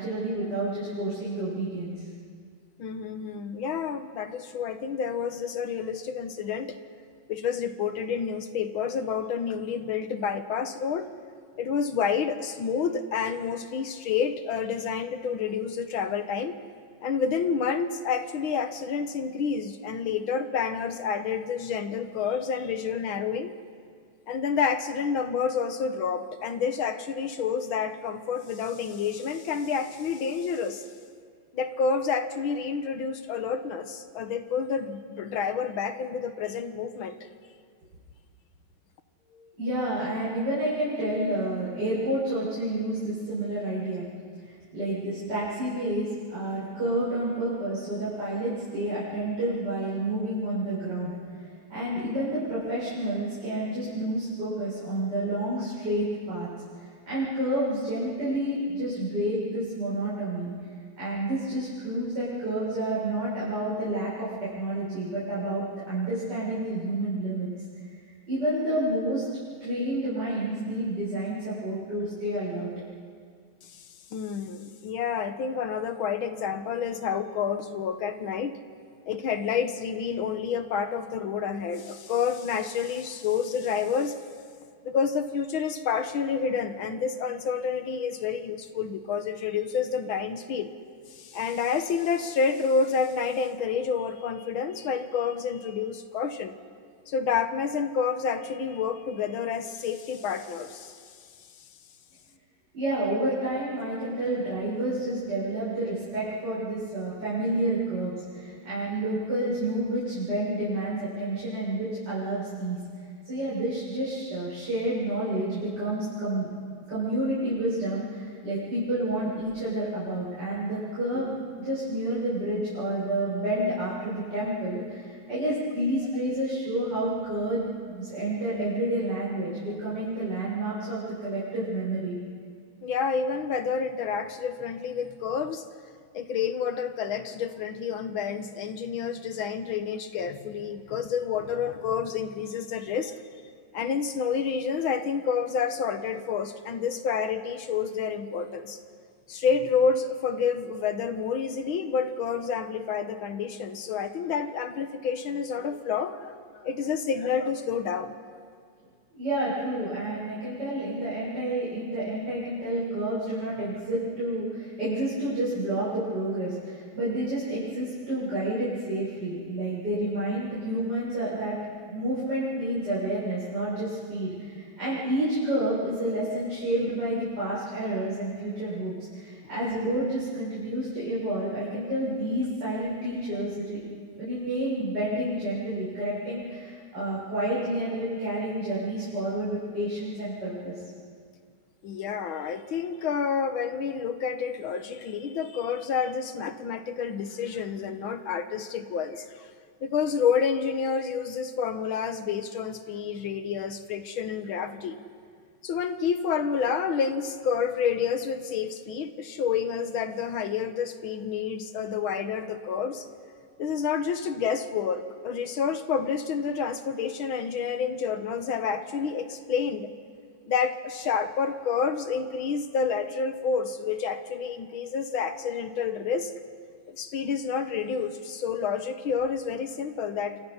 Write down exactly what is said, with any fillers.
naturally without just forcing the obedience. Mm-hmm. Yeah, that is true. I think there was this a realistic incident which was reported in newspapers about a newly built bypass road. It was wide, smooth, and mostly straight, uh, designed to reduce the travel time. And within months, actually, accidents increased, and later planners added this gentle curves and visual narrowing, and then the accident numbers also dropped. And this actually shows that comfort without engagement can be actually dangerous. That curves actually reintroduced alertness. Uh, they pull the d- driver back into the present movement. Yeah, and even I can tell uh, airports also use this similar idea. Like this taxiways are curved on purpose so the pilots stay attentive while moving on the ground. And even the professionals can just lose focus on the long straight paths. And curves gently just break this monotony. And this just proves that curves are not about the lack of technology but about understanding the human limits. Even the most trained minds need design support to stay alert. Hmm. Yeah, I think another quiet example is how curves work at night. Like headlights reveal only a part of the road ahead. A curve naturally slows the drivers because the future is partially hidden, and this uncertainty is very useful because it reduces the blind speed. And I have seen that straight roads at night encourage overconfidence while curves introduce caution. So darkness and curves actually work together as safety partners. Yeah, over time, I think the drivers just develop the respect for this uh, familiar curves, and locals know which bend demands attention and which allows ease. So yeah, this just uh, shared knowledge becomes com- community wisdom. Like people want each other about, and the curve just near the bridge or the bend after the temple. I guess these places show how curves enter everyday language, becoming the landmarks of the collective memory. Yeah, even weather interacts differently with curves. Like rainwater collects differently on bends. Engineers design drainage carefully because the water on curves increases the risk. And in snowy regions, I think curves are salted first, and this priority shows their importance. Straight roads forgive weather more easily, but curves amplify the conditions. So I think that amplification is not a flaw, it is a signal to slow down. Yeah, true. And I can tell in the end, I, in the end, I can tell curves do not exist to exist to just block the progress, but they just exist to guide it safely. Like they remind humans uh, that movement needs awareness, not just speed. And each curve is a lesson shaped by the past errors and future hopes. As road just continues to evolve, I can tell these silent teachers re- remain bending gently, correcting uh, quietly and even carrying journeys forward with patience and purpose. Yeah, I think uh, when we look at it logically, the curves are just mathematical decisions and not artistic ones. Because road engineers use these formulas based on speed, radius, friction, and gravity. So, one key formula links curve radius with safe speed, showing us that the higher the speed needs, uh, the wider the curves. This is not just a guesswork. Research published in the transportation engineering journals have actually explained that sharper curves increase the lateral force, which actually increases the accidental risk if speed is not reduced. So, logic here is very simple that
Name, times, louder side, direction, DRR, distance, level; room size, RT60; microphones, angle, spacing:
voice 1, 0.0-2.1 39.3-44.0 44.4-51.1 51.7-56.5 57.0-60.5 61.0-67.5 68.3-69.3 69.6-72.7 102.7-116.5 116.9-132.2 159.1-171.6 171.9-183.8 184.2-190.8, right 1 dB, 55° right, -10 dB, 7.8 m, -29 dB
voice 2, 2.8-6.8 7.3-11.1 11.6-16.6 17.0-23.5 24.3-30.9 31.5-37.2 73.7-73.8 74.1-78.5 79.1-84.2 84.8-90.7 91.1-96.6 97.1-101.0 132.8-135.6 136.1-143.1 143.7-148.8 149.3-158.2 191.8-199.5 199.8-205.0 205.6-213.1 213.6-219.9 220.5-226.3 226.9-230.4, left 6 dB, 75° left, 9 dB, 1.9 m, -29 dB
27.5 x 25.0 x 5.7 m, 2.1 s
omnidirectional pair, 2.3 m